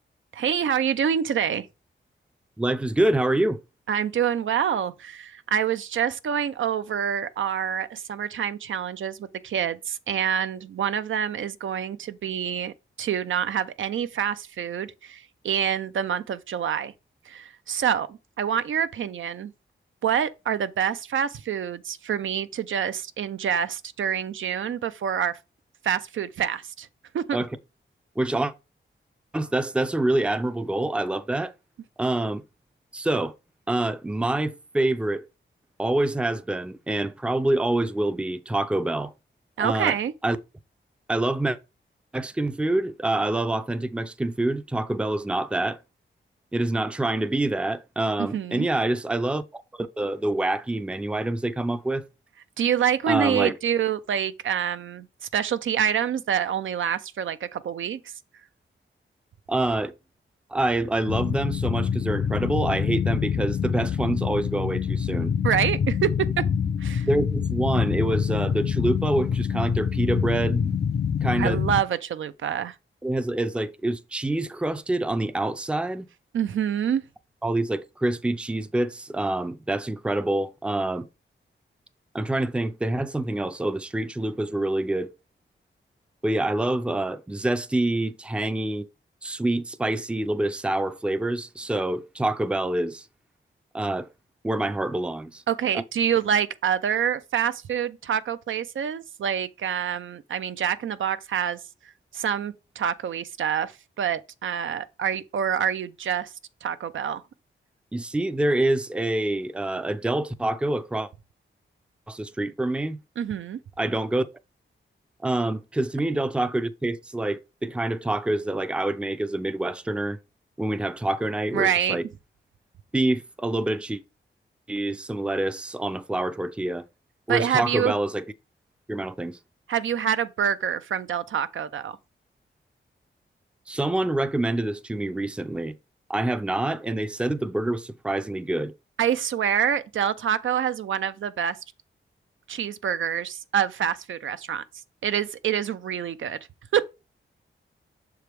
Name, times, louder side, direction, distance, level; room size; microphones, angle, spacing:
voice 1, 0.3-1.7 3.9-12.7 13.0-16.9 17.3-19.5 20.0-25.4 25.8-26.9 27.1-27.4 39.6-40.1 48.2-48.7 52.6-55.1 55.3-58.1 65.4-66.5 66.8-67.1 71.4-72.8 76.3-77.0 95.5-101.6 102.1-106.3 106.6-107.2 113.2-113.6 121.5-122.0 127.3-128.0 129.7-132.0 139.0-141.6 142.5-144.6 145.0-146.4 146.7-146.8, right 8 dB, 75° right, 0.5 m, -26 dB
voice 2, 2.6-3.6 27.3-27.5 28.2-28.5 29.3-31.5 32.0-32.4 32.9-33.3 33.7-35.3 35.8-39.1 39.6-40.0 40.2-40.4 41.1-41.6 42.1-45.8 46.5-49.4 49.7-52.1 53.1-53.6 59.5-59.9 60.5-65.3 67.0-70.8 71.2-71.6 73.0-76.1 77.4-81.1 82.1-85.1 86.2-88.9 89.2-93.1 93.7-94.1 94.4-95.4 107.9-111.1 112.1-113.0 113.8-114.3 115.2-120.2 120.6-122.0 122.9-124.0 124.7-126.9 127.3-128.2 128.9-129.4 133.7-135.7 136.1-138.7, right 1 dB, 5° right, 0.4 m, -26 dB
sound 1, 61.1-71.8, left 7 dB, 55° left, 0.5 m, -26 dB
6.8 x 4.6 x 3.4 m
wide cardioid pair, 120°, 20 cm